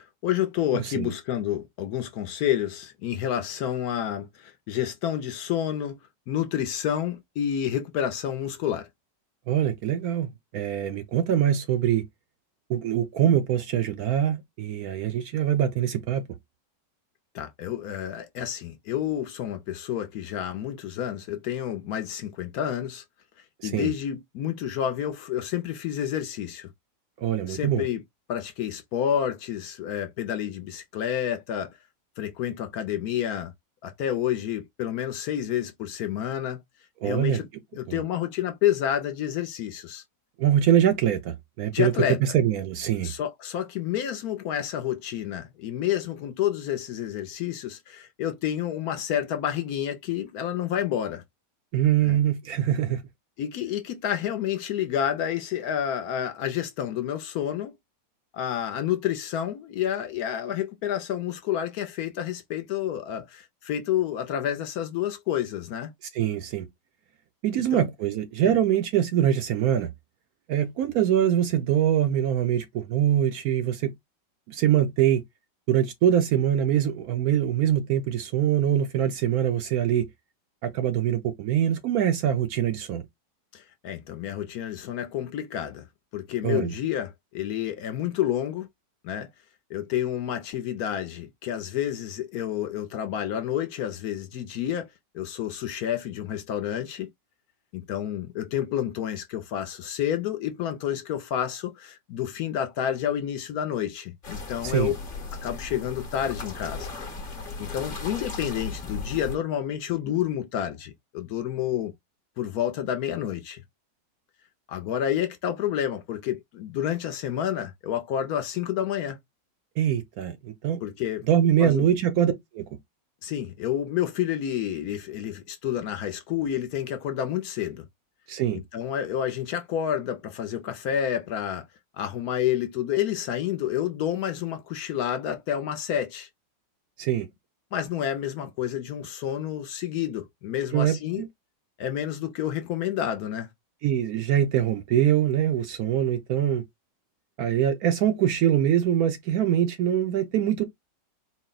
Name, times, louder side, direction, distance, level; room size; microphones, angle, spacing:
voice 1, 0.0-6.0 6.3-8.9 17.3-23.0 23.6-26.7 27.5-28.0 28.3-31.7 32.2-33.5 33.8-36.6 37.0-37.5 37.7-40.0 41.7-42.2 43.0-51.2 52.0-52.2 53.4-57.7 58.3-65.9 67.6-67.9 68.4-68.6 83.5-85.8 86.1-88.7 89.0-89.3 89.7-94.9 95.1-97.1 97.7-104.9 105.4-106.9 107.6-111.9 112.4-113.6 114.7-119.2 120.8-121.2 121.6-121.9 123.2-127.8 128.5-131.7 132.0-136.3 137.7-141.2 141.8-143.5, left 10 dB, 70° left, 1.0 m, -29 dB
voice 2, 0.8-1.1 9.5-12.0 12.7-16.2 23.6-23.9 27.2-27.9 37.0-37.4 37.9-38.0 40.4-41.9 42.2-43.1 51.7-53.0 66.1-66.7 67.4-69.9 70.5-73.9 74.5-75.2 75.7-80.1 80.6-83.0 86.4-86.7 104.6-104.9 119.8-120.8 121.3-122.7 128.3-128.6 137.0-137.3 140.7-141.3 143.8-146.6 147.4-150.6, right 10 dB, 70° right, 0.9 m, -23 dB
Shoreline Curlew Oyster-Catcher, 104.2-109.4, left 4 dB, 35° left, 0.9 m, -36 dB
4.2 x 2.1 x 3.8 m
omnidirectional pair, 1.9 m